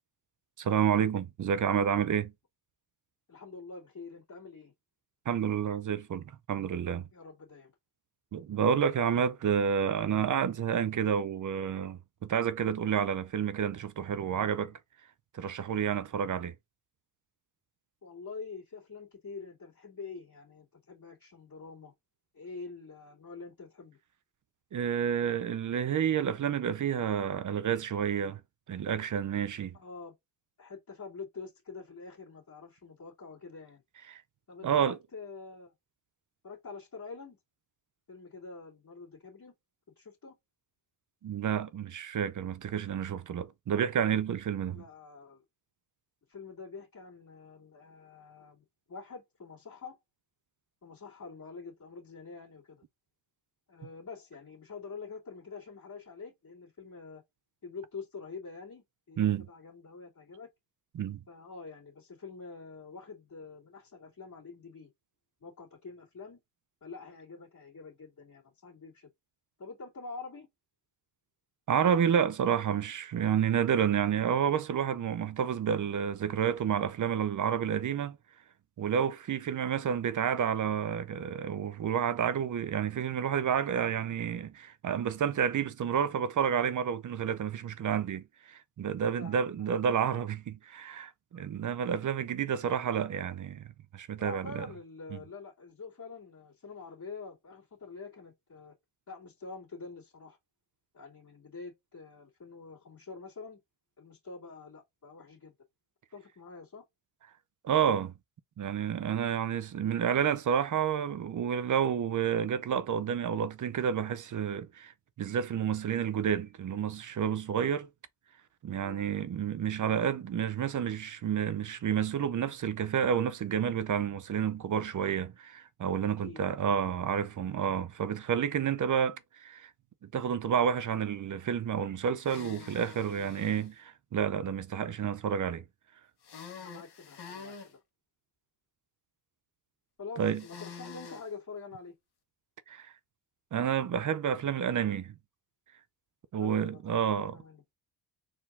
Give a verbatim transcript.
السلام عليكم، ازيك يا عماد؟ عامل ايه؟ الحمد لله بخير، انت عامل ايه؟ الحمد لله زي الفل، الحمد لله. يا رب دايما. ب- بقول لك يا عماد، آه، انا قاعد زهقان كده وكنت عايزك كده تقول لي على فيلم كده انت شفته حلو وعجبك، ترشحه لي يعني اتفرج عليه. والله في افلام كتير، انت بتحب ايه؟ يعني انت بتحب اكشن دراما؟ ايه النوع اللي انت بتحبه؟ آه، اللي هي الافلام اللي بيبقى فيها الغاز شوية، الاكشن ماشي. اه، حتة فيها بلوت تويست كده في الاخر ما تعرفش متوقع وكده يعني. طب اه. اتفرجت اتفرجت على شاتر ايلاند؟ فيلم كده ليوناردو دي كابريو، كنت شفته؟ لا مش فاكر، ما افتكرش ان انا شفته. لا ده بيحكي عن ايه الفيلم ده؟ لا، الفيلم ده بيحكي عن آه، واحد في مصحة في مصحة لمعالجة أمراض ذهنية يعني وكده. آه، بس يعني مش هقدر اقول لك اكتر من كده عشان ما احرقش عليك، لان الفيلم آه، فيه بلوت تويست رهيبه، يعني في امم. خدعه جامده قوي هتعجبك. فاه يعني بس الفيلم آه، واخد آه، من احسن الافلام على الام دي بي، موقع تقييم افلام. فلا هيعجبك هيعجبك جدا يعني، انصحك بيه بشده. طب انت بتابع عربي؟ عربي لا صراحة، مش يعني نادرا، يعني هو بس الواحد م- محتفظ بذكرياته مع الأفلام العربي القديمة. ولو في فيلم مثلا بيتعاد على والواحد عجبه، يعني في فيلم الواحد بيبقى عجب يعني بستمتع بيه باستمرار، فبتفرج عليه مرة واثنين وثلاثة، مفيش مشكلة عندي. ده ده ده ده, ده, ده العربي. إنما الأفلام الجديدة صراحة لا، يعني مش لا متابع فعلا ال- ال- لا لا الذوق فعلا، السينما العربيه في اخر فتره اللي هي كانت آه، لا مستواها متدني صراحه. يعني من بدايه آه، ألفين وخمستاشر مثلا المستوى بقى لا بقى وحش جدا. تتفق معايا صح؟ اه. يعني انا يعني س- من الاعلانات صراحه، ولو جت لقطه قدامي او لقطتين كده بحس، بالذات في الممثلين الجداد اللي هم الشباب الصغير، يعني م- مش على قد مش مثلا مش م- مش بيمثلوا بنفس الكفاءه ونفس الجمال بتاع الممثلين الكبار شويه، او اللي انا كنت اكيد اكيد. اه عارفهم. اه فبتخليك ان انت بقى تاخد انطباع وحش عن الفيلم او المسلسل، وفي الاخر يعني ايه، لا لا ده ما يستحقش ان انا اتفرج عليه. انا معاك في ده، انا معاك في ده. خلاص، طيب، ما ترشح لي انت حاجه اتفرج انا عليه. انا بحب افلام الانمي. و... اه انا اتفرجت على اه انمي.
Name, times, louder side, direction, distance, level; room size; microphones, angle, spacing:
voice 1, 0.6-2.3 5.3-7.1 8.3-14.8 15.3-16.5 24.7-28.4 28.7-29.8 34.1-34.2 34.6-35.0 41.2-44.8 59.2-59.5 60.9-61.2 71.7-78.2 78.8-93.6 93.9-94.6 95.1-95.2 107.6-108.1 108.6-117.9 118.6-129.7 130.1-135.6 140.2-140.4 142.7-142.9 143.5-145.1 146.3-147.4, right 8 dB, 45° right, 0.6 m, -30 dB
voice 2, 3.3-4.7 7.1-7.7 18.0-21.9 22.3-24.0 29.7-30.1 30.6-33.8 34.5-35.7 36.4-37.4 38.1-39.5 40.0-40.3 44.7-45.4 46.3-50.0 50.8-52.8 53.7-57.2 57.6-60.5 61.3-64.9 65.4-66.4 66.8-69.1 69.6-70.5 89.2-89.7 94.2-98.7 99.1-100.4 100.9-103.6 104.0-105.5 106.1-106.8 118.8-119.0 126.2-126.8 128.0-128.1 136.6-137.8 140.0-141.9 146.3-147.6, left 4 dB, 40° left, 2.4 m, -46 dB
sound 1, 132.2-133.7 136.2-137.7 140.3-141.3, left 5 dB, 60° left, 1.5 m, -46 dB
4.4 x 3.7 x 2.6 m
cardioid pair, 100°, 45 cm